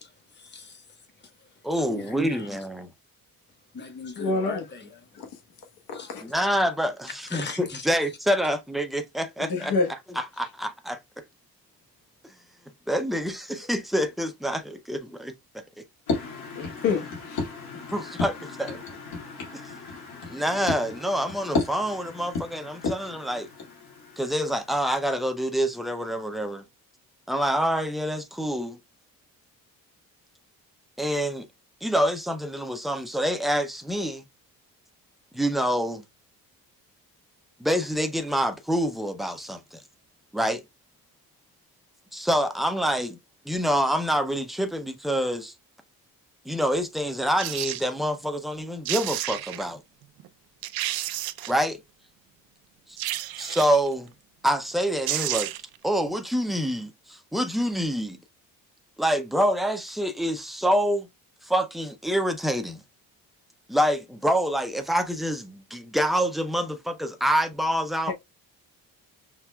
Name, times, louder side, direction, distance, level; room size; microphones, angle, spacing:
voice 1, 0.0-2.7 3.7-5.2 5.9-6.5 7.2-8.1, left 4 dB, 30° left, 1.1 m, -42 dB
voice 2, 1.6-2.9 6.2-9.7 10.2-11.0 12.9-15.3 17.9-18.8 20.3-23.5 24.2-26.6 27.3-28.8 31.0-31.5 31.8-34.2 35.3-36.0 37.6-39.8 40.3-40.6 42.1-43.2 43.5-45.5 46.5-49.8 51.5-51.8 53.4-54.1 54.4-55.5 55.8-58.2 59.0-61.1 61.4-62.8 63.7-68.1, equal, ahead, 0.5 m, -26 dB
voice 3, 4.2-4.6 5.2-5.3 6.1-6.2 9.4-9.9 16.5-17.5 68.1-68.2, left 4 dB, 70° left, 1.2 m, -27 dB
sound 1, 16.1-24.7, left 4 dB, 85° left, 2.3 m, -34 dB
sound 2, 47.4-47.8 48.6-48.7 48.8-49.7 50.2-50.3 50.6-51.7 53.0-53.9 54.7-54.8 55.0-55.8 56.1-56.2, right 14 dB, 75° right, 0.6 m, -31 dB
6.0 x 3.2 x 2.2 m
cardioid pair, 165°, 37 cm